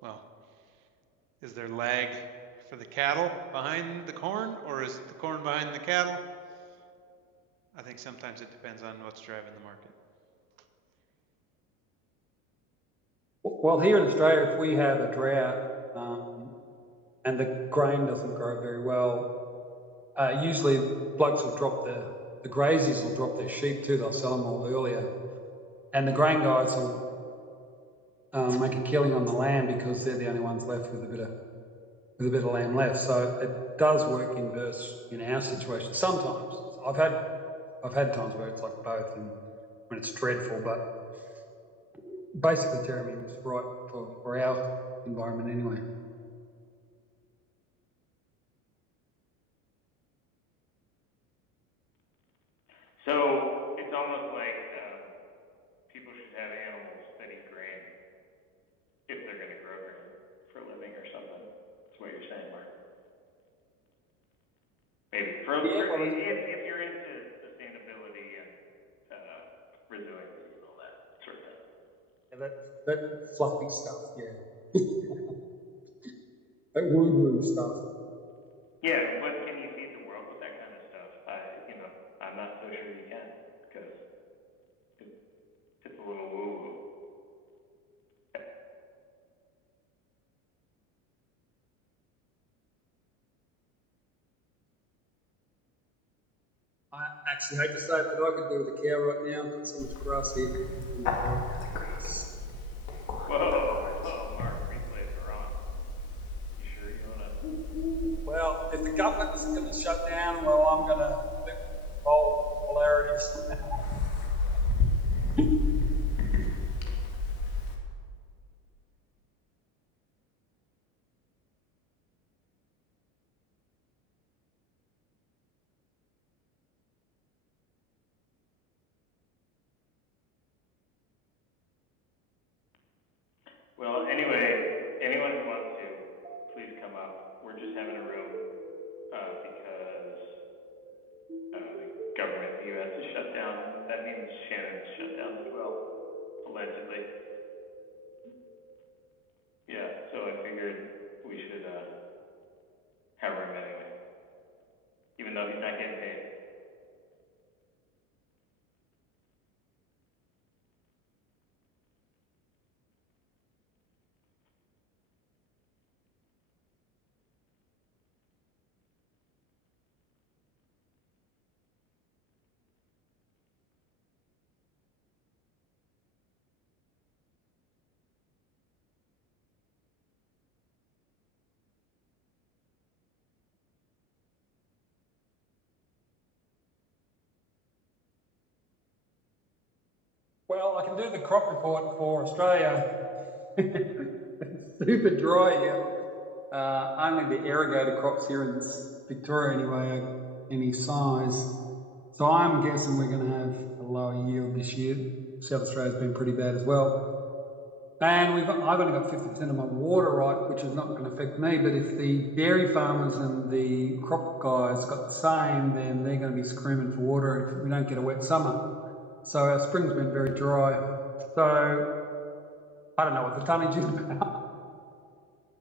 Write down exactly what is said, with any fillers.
Well, is there lag for the cattle behind the corn, or is the corn behind the cattle? I think sometimes it depends on what's driving the market. Well, here in Australia, if we have a drought um, and the grain doesn't grow very well, uh, usually blokes will drop their, the graziers will drop their sheep too, they'll sell them all earlier. And the grain guys will um, make a killing on the lamb because they're the only ones left with a bit of with a bit of lamb left. So it does work inverse in our situation. Sometimes I've had I've had times where it's like both, and when it's dreadful. But basically, Jeremy was right for, for our environment anyway. So it's almost like uh, people should have animals that eat grain if they're going to grow grain for a living or something. That's what you're saying, Mark. Maybe for, yeah, for if, if you're into sustainability and uh, resiliency and all that sort of thing. Yeah, that that fluffy stuff, yeah. That woo-woo stuff. Yeah, but can you feed the world with that kind of stuff? I, you know, I'm not so sure you can, because it, it's a little woo-woo. I actually hate to say it, but I could do with a cow right now. I've got so much grass here. The grass. Whoa, whoa, Mark, replays are on. You sure you want to? Well, if the government's going to shut down, well, I'm going to roll polarities. Well, anyway, anyone who wants to, please come up. We're just having a room uh, because uh, the government in the U S is shut down. That means Shannon's shut down as well, allegedly. Yeah, so I figured we should uh, have a room anyway, even though he's not getting paid. Well, I can do the crop report for Australia. It's super dry here. Uh, only the irrigated crops here in Victoria anyway are any size. So I'm guessing we're going to have a lower yield this year. South Australia's been pretty bad as well. And we've, I've only got fifty percent of my water right, which is not going to affect me. But if the dairy farmers and the crop guys got the same, then they're going to be screaming for water if we don't get a wet summer. So our spring's been very dry. So I don't know what the tonnage is about.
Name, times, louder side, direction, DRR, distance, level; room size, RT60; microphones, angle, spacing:
voice 1, 1.4-2.3 2.7-6.2 7.7-9.8, right 10 dB, 75° right, 8 dB, 1.4 m, -33 dB
voice 2, 13.6-15.6 15.9-16.5 17.2-19.2 20.2-20.9 21.2-22.1 22.4-25.1 25.9-27.0 28.3-31.3 32.2-33.5 33.8-37.2 37.8-39.3 39.9-40.8 42.1-43.6 43.9-44.6 45.1-45.8 65.6-66.1 72.3-72.5 72.9-73.0 73.3-74.4 74.7-74.8 76.7-77.7 96.9-100.5 100.9-101.4 102.0-102.2 108.3-111.2 111.4-111.5 112.0-112.4 112.7-113.8 115.4-115.5 190.5-192.8 193.6-193.7 194.0-194.1 194.8-195.8 196.5-200.0 200.5-201.4 202.2-205.0 205.4-206.9 208.0-218.6 219.3-220.8 221.4-221.8 223.0-224.2, equal, 5° right, 3 dB, 1.8 m, -27 dB
voice 3, 52.7-55.1 56.0-57.8 59.2-60.1 60.5-61.4 62.0-62.6 65.1-67.2 67.6-68.5 69.1-69.5 69.9-70.3 70.6-70.9 71.2-71.6 78.8-81.9 82.2-83.3 83.7-83.9 86.0-86.7 103.3-105.5 106.6-107.3 133.5-134.6 135.0-136.0 136.5-137.1 137.4-138.4 139.1-140.3 141.5-141.9 142.1-145.8 146.4-147.0 149.7-150.8 151.2-151.9 153.2-153.9 155.2-156.2, left 3 dB, 55° left, 2 dB, 3.4 m, -35 dB
Bird, 99.8-117.7, left 2 dB, 80° left, 3.3 m, -32 dB
sound 1, 134.0-148.7, right 1 dB, 20° right, 4.5 m, -43 dB
21.5 x 8.8 x 7.2 m, 2.4 s
supercardioid pair, 110°, 41 cm